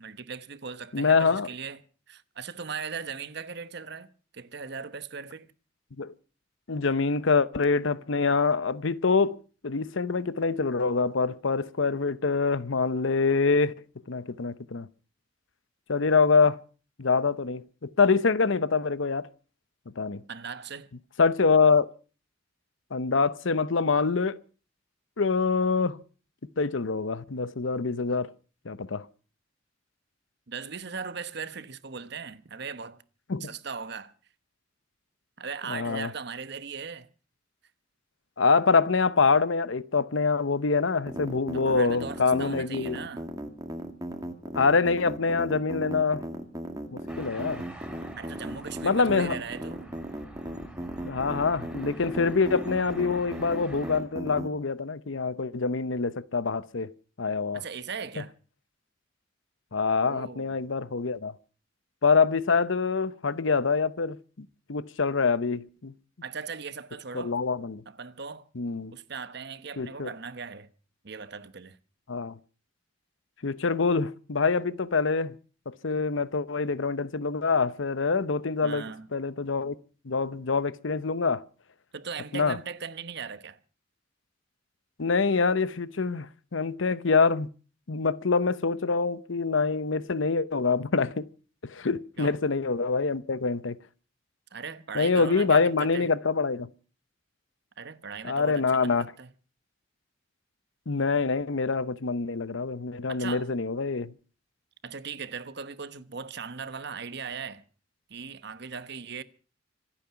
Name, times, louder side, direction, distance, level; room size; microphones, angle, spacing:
voice 1, 0.0-1.8 2.1-4.1 4.3-5.5 20.3-20.9 30.5-33.0 33.4-34.1 35.4-37.1 41.5-43.3 48.2-50.0 57.5-58.3 60.0-60.6 66.2-67.4 67.9-68.5 68.9-70.7 71.0-71.8 78.6-79.1 81.9-83.6 92.2-92.4 94.5-96.1 97.8-99.3 103.1-103.5 104.8-107.6 108.1-109.2, right 5 dB, 60° right, 1.1 m, -38 dB
voice 2, 0.9-1.5 6.0-6.1 6.7-9.4 9.6-13.7 14.1-14.9 15.9-16.6 17.0-19.3 20.0-20.2 21.2-21.9 22.9-24.4 25.2-26.0 26.6-28.3 28.6-29.1 33.3-33.5 35.7-36.1 38.4-43.0 44.5-46.2 46.9-47.6 48.8-49.4 51.0-56.9 57.2-57.6 59.7-61.3 62.0-65.9 67.1-67.8 68.6-68.9 69.8-70.1 72.1-72.4 73.4-75.4 75.7-78.8 79.1-79.7 80.0-81.4 82.3-82.6 85.0-87.5 87.9-91.3 91.6-93.8 94.9-96.7 98.2-99.1 100.9-104.1, left 4 dB, 85° left, 0.8 m, -25 dB
sound 1, 41.0-54.5, right 1 dB, 20° right, 2.1 m, -36 dB
sound 2, 47.1-54.0, equal, 5° right, 5.0 m, -47 dB
26.5 x 8.9 x 5.8 m
head